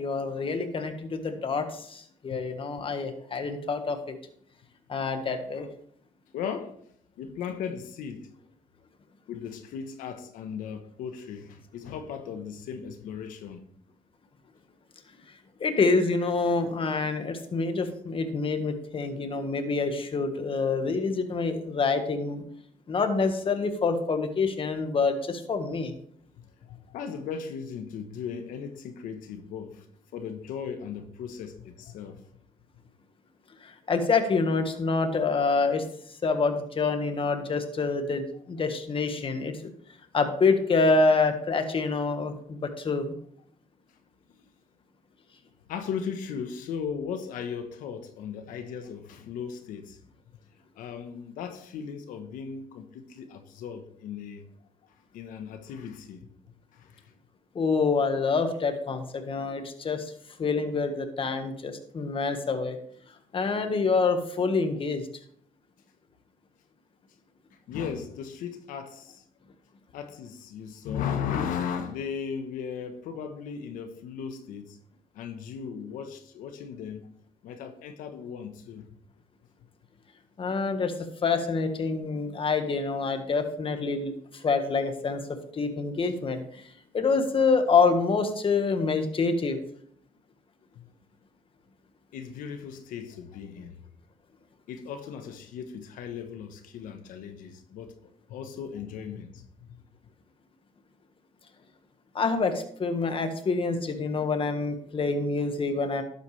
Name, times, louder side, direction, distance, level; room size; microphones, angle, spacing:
voice 1, 0.0-4.1 4.9-5.7 15.6-22.4 22.9-25.9 33.6-39.7 40.1-43.1 57.5-60.1 60.4-62.8 63.3-65.0 80.4-85.2 85.5-86.7 86.9-89.6 102.1-106.0, left 4 dB, 40° left, 1.6 m, -27 dB
voice 2, 6.3-6.8 7.2-8.3 9.3-13.7 26.6-29.9 30.1-32.2 45.7-50.0 50.8-54.5 55.1-56.3 56.7-57.0 67.7-69.2 69.9-74.8 75.1-77.1 77.4-78.9 90.7-90.8 92.1-93.8 94.7-98.0 98.3-99.7, left 7 dB, 85° left, 1.1 m, -37 dB
11.5 x 8.2 x 3.3 m
cardioid pair, 85°, 14 cm